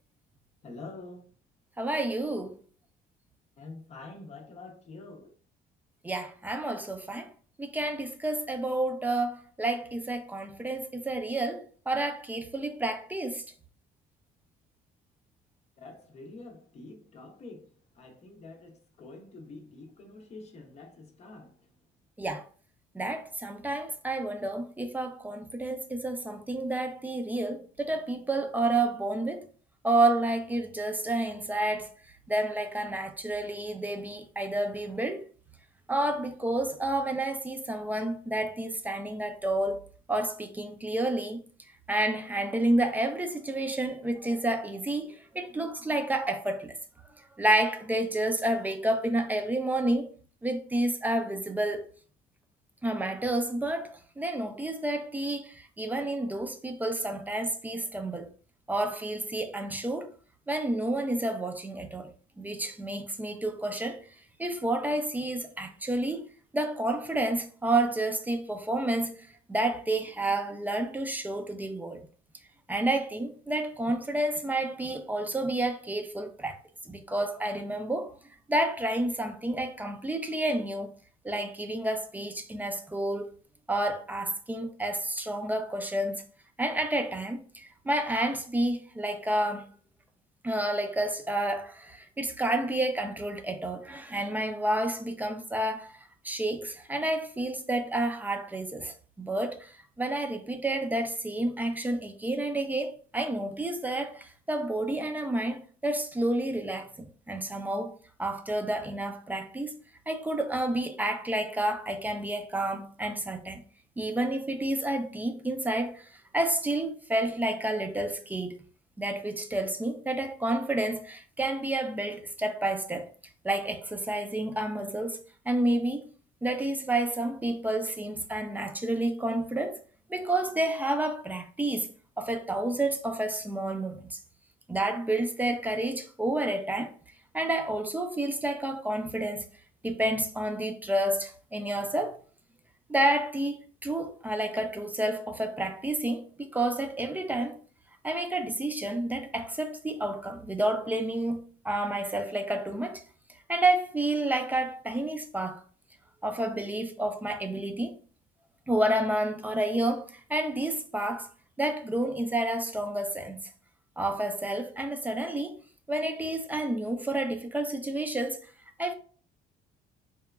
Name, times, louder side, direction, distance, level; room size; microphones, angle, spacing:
voice 1, 0.6-1.3 3.6-5.3 15.8-21.7, left 3 dB, 40° left, 0.6 m, -46 dB
voice 2, 1.8-2.6 6.0-7.3 7.6-13.4 22.2-22.4 22.9-29.4 29.8-31.9 32.3-35.3 35.9-39.8 40.1-41.4 41.9-46.7 47.4-50.1 50.4-51.8 52.8-58.3 58.7-60.1 60.5-62.1 62.4-64.0 64.4-72.0 72.7-76.6 76.9-78.1 78.5-80.9 81.2-83.3 83.7-86.2 86.6-89.7 90.4-96.0 96.2-107.9 108.2-109.8 110.1-113.6 114.0-118.5 119.0-123.1 123.4-125.2 125.5-126.0 126.4-129.8 130.1-131.9 132.2-134.2 134.7-136.9 137.3-139.5 139.8-142.2 142.9-143.6 143.8-147.6 148.0-153.0 153.5-155.6 156.2-157.9 158.7-161.3 161.6-163.4 164.0-165.6 165.9-168.4 168.8-168.9, right 1 dB, 10° right, 0.4 m, -30 dB
2.9 x 2.2 x 2.2 m
cardioid pair, 110°, 17 cm